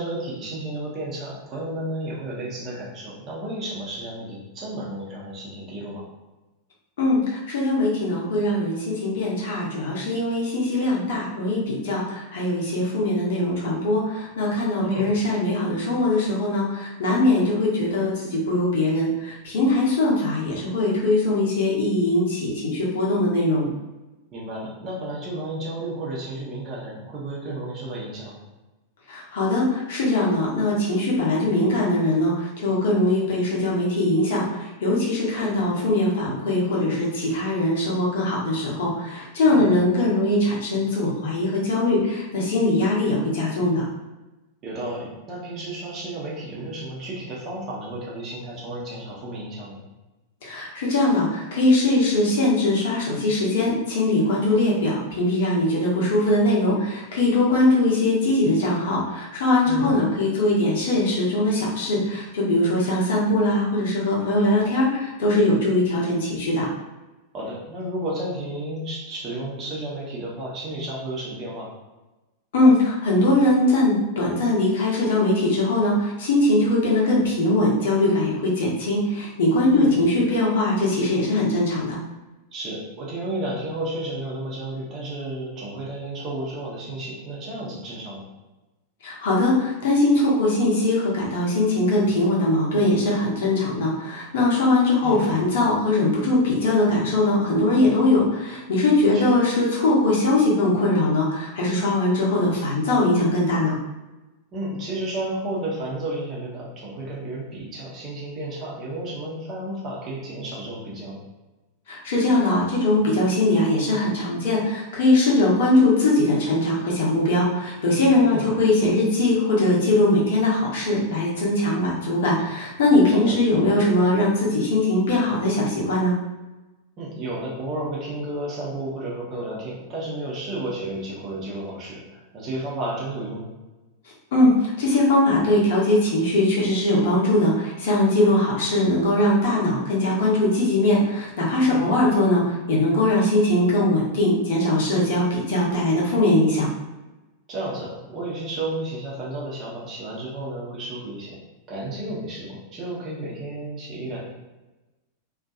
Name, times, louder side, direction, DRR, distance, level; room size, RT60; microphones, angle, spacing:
voice 1, 0.0-6.0 14.7-15.1 24.3-28.4 35.4-35.5 39.5-39.7 44.6-49.8 59.6-59.9 67.3-71.7 79.7-80.0 82.5-88.2 95.0-95.3 99.1-99.3 104.5-111.2 118.2-118.5 123.1-123.3 127.0-133.5 141.7-141.9 147.5-151.4 151.7-154.2, right 1 dB, 30° right, -5 dB, 0.9 m, -32 dB
voice 2, 7.0-23.7 29.1-43.9 50.4-66.7 72.5-82.0 89.0-103.8 111.9-126.1 134.3-134.5 134.8-146.7, left 2 dB, 55° left, -5 dB, 0.8 m, -21 dB
2.6 x 2.4 x 2.3 m, 1.1 s
figure-of-eight pair, 90°, 0 cm